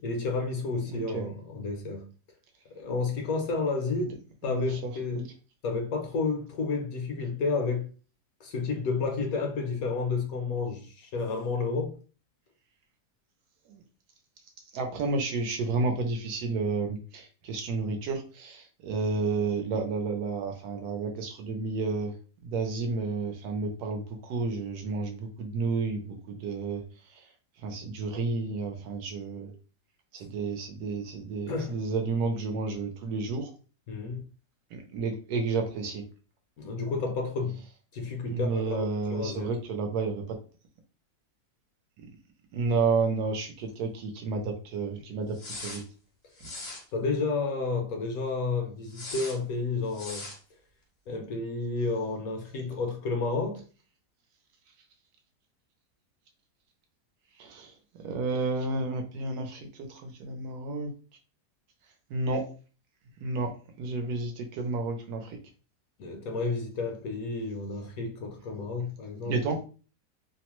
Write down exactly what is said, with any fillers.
Et les tiramisu aussi en, Ok. en dessert. En ce qui concerne l'Asie, D- t'avais, Ça, t'avais pas trop trouvé de difficultés avec ce type de plat qui était un peu différent de ce qu'on mange généralement en Europe? après, moi, je suis, je suis vraiment pas difficile euh, question nourriture. Euh, la, la, la, la, enfin, la, la gastronomie euh, d'Asie me, enfin, me parle beaucoup. Je, je mange beaucoup de nouilles, beaucoup de, enfin, c'est du riz. Enfin, je, c'est des, c'est des, c'est des, c'est des aliments que je mange tous les jours Mhm. et, et que j'apprécie. Du coup, t'as pas trop de difficultés avec Mais la euh, nourriture c'est vrai asiatique. que là-bas, il y avait pas. Non, non, je suis quelqu'un qui, qui m'adapte, euh, qui m'adapte plutôt vite. T'as déjà, t'as déjà visité un pays, genre, un pays en Afrique autre que le Maroc? Euh, un pays en Afrique autre que le Maroc? Non, non, j'ai visité que le Maroc en Afrique. Euh, T'aimerais visiter un pays en Afrique autre que le Maroc, par Et exemple? toi?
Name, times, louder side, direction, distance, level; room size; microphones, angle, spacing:
voice 1, 0.0-2.1 2.7-4.1 4.4-5.3 5.6-7.9 8.4-12.0 31.5-31.7 33.9-34.2 36.6-37.6 37.9-39.5 46.9-50.3 51.1-53.6 66.0-69.6, left 4 dB, 70° left, 0.9 m, -31 dB
voice 2, 0.9-1.3 4.4-5.2 13.7-13.8 14.7-22.1 22.4-26.8 27.1-27.3 27.6-29.5 30.1-33.5 34.7-36.0 38.2-40.4 42.5-45.8 57.4-57.7 58.0-60.9 62.1-62.4 63.2-63.5 63.8-65.4 69.2-69.6, right 3 dB, 75° right, 1.1 m, -31 dB
sound 1, 45.3-45.8 46.4-46.8 48.9-49.4 49.9-50.4, left 2 dB, 55° left, 0.5 m, -40 dB
2.9 x 2.1 x 2.9 m
omnidirectional pair, 1.7 m